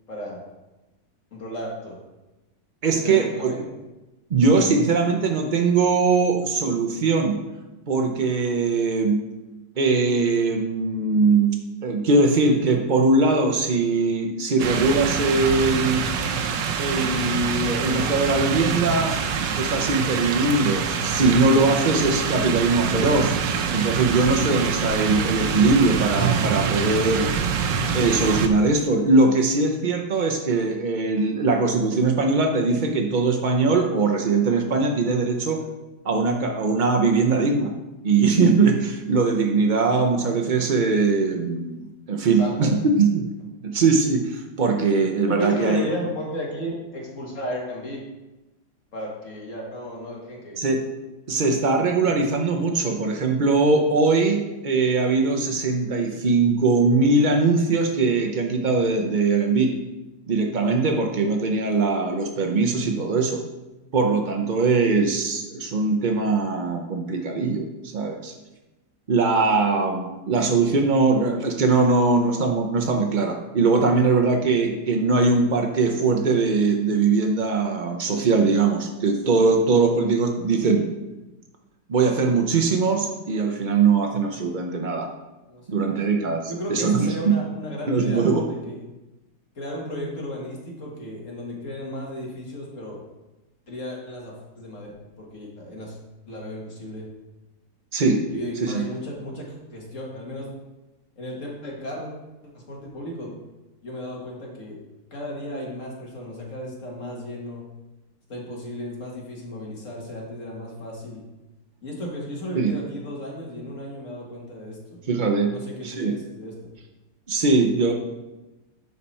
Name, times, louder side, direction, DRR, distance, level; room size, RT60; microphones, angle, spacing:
voice 1, 0.1-0.4 1.3-2.0 2.9-3.6 42.3-42.8 45.3-48.0 48.9-50.6 85.5-86.1 86.5-88.8 89.6-93.0 93.7-96.0 96.3-97.1 98.3-100.5 101.2-102.1 102.4-103.3 103.8-104.8 105.1-107.6 108.3-111.2 111.8-115.0 115.5-116.6, equal, 45° left, -2 dB, 2.2 m, -34 dB
voice 2, 2.8-3.5 4.3-7.4 7.9-9.2 9.8-11.5 11.8-16.0 16.8-19.2 19.6-23.3 23.7-27.3 27.9-35.6 36.0-37.7 38.0-41.7 42.1-43.3 43.6-45.9 50.6-50.8 51.3-59.7 60.3-63.4 63.9-68.3 69.1-80.8 81.9-85.1 85.7-87.4 87.9-88.5 97.9-98.2 98.6-98.9 112.5-112.7 115.1-115.5 115.8-116.2 117.3-117.9, right 3 dB, 60° right, 2 dB, 0.4 m, -21 dB
sound 1, 14.6-28.5, right 6 dB, 80° right, 1.4 m, -25 dB
11.0 x 4.9 x 4.3 m, 1.0 s
omnidirectional pair, 2.0 m